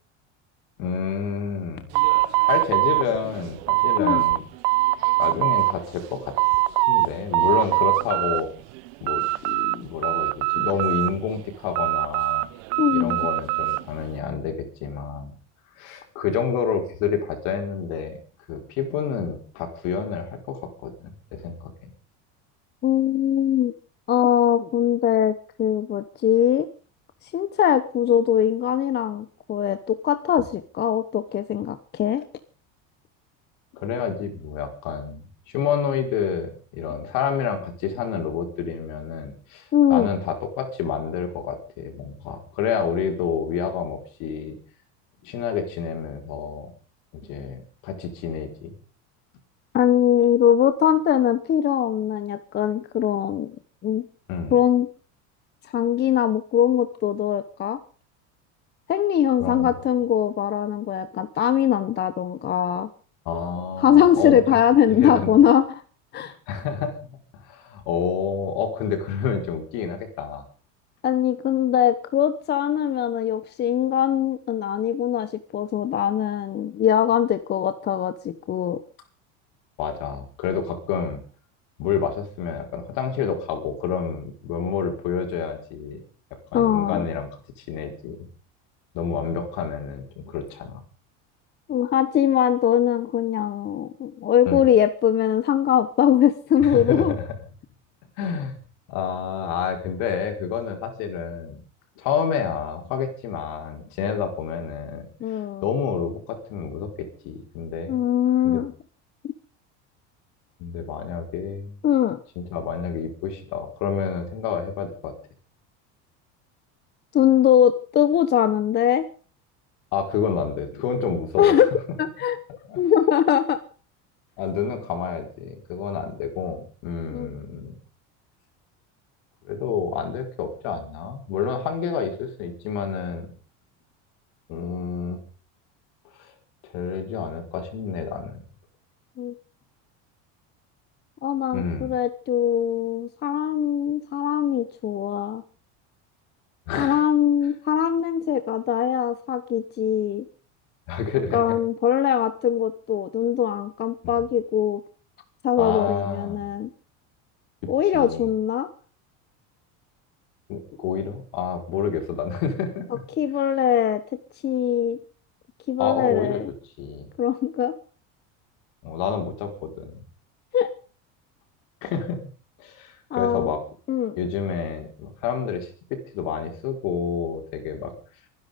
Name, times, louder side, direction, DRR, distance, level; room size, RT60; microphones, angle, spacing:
voice 1, 0.8-1.9 2.4-4.5 5.2-6.3 6.9-8.5 9.0-12.5 12.9-15.3 15.8-18.2 18.5-21.7 33.7-44.6 45.2-46.7 47.1-48.7 54.3-54.6 59.4-59.8 63.2-64.6 64.9-65.3 66.2-67.1 67.3-70.4 79.8-81.2 81.8-86.0 86.3-87.3 87.6-88.3 88.9-90.8 94.5-94.6 96.6-97.3 98.2-98.6 98.9-101.6 102.0-108.0 108.4-108.6 110.6-111.7 112.4-115.1 119.9-121.5 122.7-122.8 124.4-127.8 129.5-133.3 134.5-135.2 136.2-136.3 136.6-138.4 141.5-141.9 146.7-147.0 150.9-151.4 154.0-154.2 155.6-156.5 157.6-158.3 160.5-162.9 165.8-166.4 166.8-167.1 168.8-170.0 171.8-172.3 172.6-173.6 174.2-177.9, left 7 dB, 65° left, 5 dB, 4.8 m, -29 dB
sound 1, 1.9-4.4 4.6-5.7 6.1-7.1 7.3-8.4 8.8-9.8 10.0-11.3 11.8-13.8, right 20 dB, 65° right, 0.8 m, -22 dB
voice 2, 12.8-13.2 22.8-23.7 24.1-26.7 27.2-32.2 39.7-40.1 49.7-53.6 53.8-54.1 54.5-54.9 55.6-57.8 58.9-62.9 63.8-65.8 66.1-66.3 71.0-78.8 86.5-87.0 91.7-97.1 105.2-105.6 107.9-108.7 109.2-109.3 111.8-112.2 117.1-119.0 121.4-121.7 122.0-122.4 122.8-123.6 127.1-127.3 139.2-139.3 141.2-145.4 146.8-150.2 151.3-154.8 155.4-156.7 157.7-158.7 163.2-164.0 164.4-165.0 165.7-166.5 167.2-167.7 170.5-170.7 173.1-173.5 173.9-174.2, left 10 dB, 30° left, 11 dB, 1.0 m, -21 dB
24.5 x 10.5 x 5.2 m, 0.41 s
cardioid pair, 150°, 34 cm